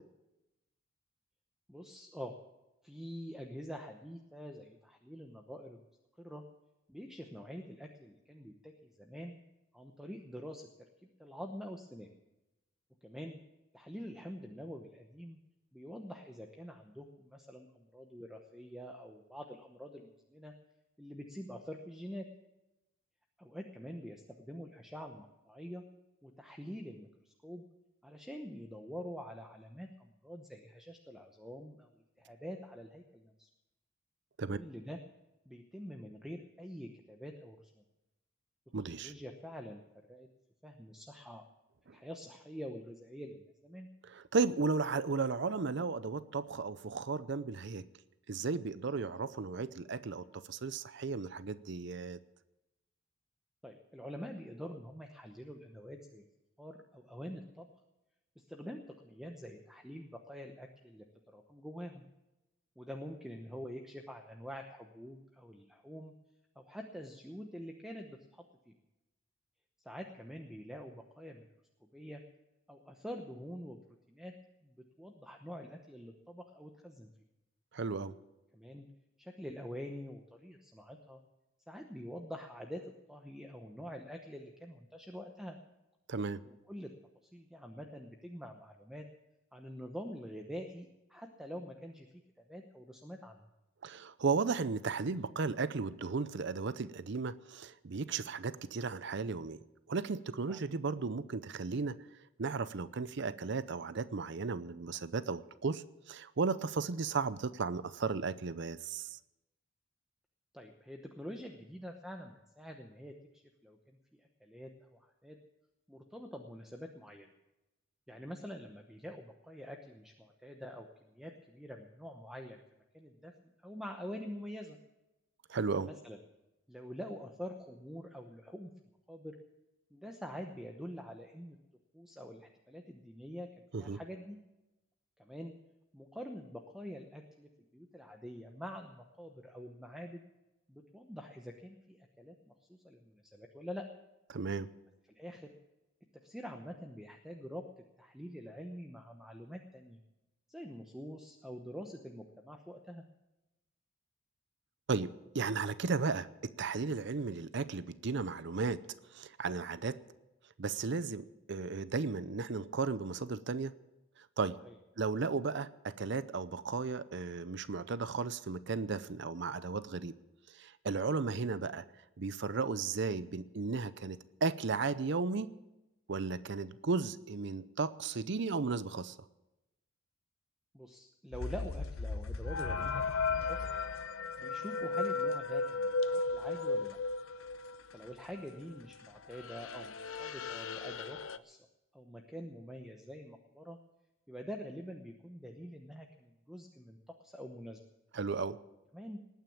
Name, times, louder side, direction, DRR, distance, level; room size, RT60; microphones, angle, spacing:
voice 1, 1.7-2.3 2.8-5.8 6.2-6.4 6.9-9.4 9.7-10.9 11.2-12.1 13.0-13.4 13.7-15.4 15.7-20.5 21.0-22.3 23.4-25.8 26.2-27.6 28.0-33.5 34.5-35.0 35.5-37.8 39.0-39.8 40.1-40.3 40.6-41.4 41.9-43.9 53.6-56.2 56.6-57.7 58.4-61.1 61.3-62.0 62.8-66.1 66.6-68.7 69.8-71.5 71.9-72.2 72.7-73.8 74.1-74.3 74.6-77.1 78.5-78.8 79.2-81.2 81.7-82.8 83.1-85.6 86.7-86.9 87.2-89.0 89.5-92.2 92.5-93.4 100.5-100.7 110.5-115.4 115.9-117.3 118.1-122.6 122.9-123.3 123.6-124.8 125.8-126.2 126.7-128.7 129.1-129.4 129.9-131.6 131.9-134.4 135.2-135.5 135.9-140.2 140.7-143.9 145.1-145.5 146.2-150.0 150.5-153.0 164.6-164.8 180.7-183.0 183.3-183.6 184.4-187.0 187.9-191.6 191.9-193.8 194.3-197.8 198.9-199.2, equal, 5° right, 3 dB, 0.9 m, -46 dB
voice 2, 38.7-39.1 44.0-47.8 48.3-52.2 77.7-78.1 86.1-86.4 93.8-99.6 99.9-101.9 102.4-109.2 125.5-125.9 133.7-134.0 144.3-144.7 154.9-155.1 155.3-156.3 156.6-158.8 159.1-160.0 160.6-163.7 164.4-164.6 165.0-170.1 170.5-171.8 172.2-175.5 176.1-179.2 198.1-198.6, right 4 dB, 55° right, 15 dB, 0.6 m, -35 dB
sound 1, 181.3-187.9 188.2-188.9 189.2-191.4, left 3 dB, 75° left, 0.6 m, -35 dB
19.5 x 9.3 x 7.2 m, 0.95 s
head